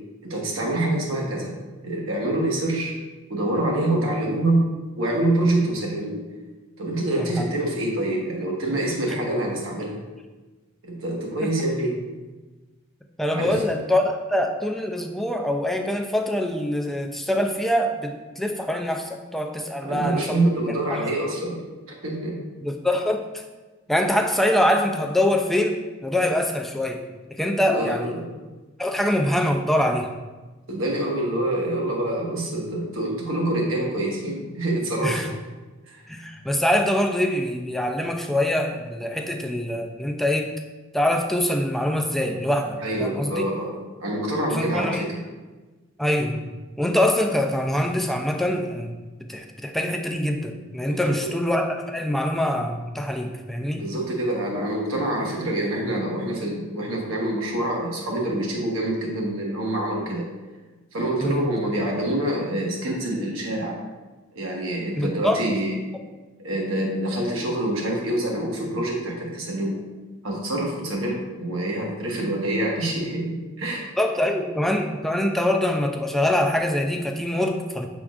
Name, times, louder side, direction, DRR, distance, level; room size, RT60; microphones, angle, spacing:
voice 1, 0.2-1.6 1.8-2.9 3.3-4.7 4.9-6.2 6.8-10.0 10.8-12.0 13.3-13.6 19.8-21.6 22.0-22.4 27.7-28.3 30.7-35.3 35.9-36.0 42.8-43.7 44.0-45.2 51.1-51.3 53.8-60.3 60.9-63.8 64.3-65.8 66.4-69.8 70.2-73.9, right 1 dB, 80° right, -2 dB, 1.0 m, -26 dB
voice 2, 7.2-7.5 13.2-20.4 20.9-21.0 22.6-23.4 23.9-25.8 26.0-27.0 27.3-28.1 28.8-30.1 35.0-35.3 36.1-40.5 40.9-43.4 44.5-45.0 46.0-46.4 46.8-49.0 49.3-53.9 61.2-61.4 64.9-65.5 74.0-77.9, left 1 dB, ahead, 3 dB, 0.3 m, -24 dB
6.0 x 3.6 x 2.3 m, 1.2 s
head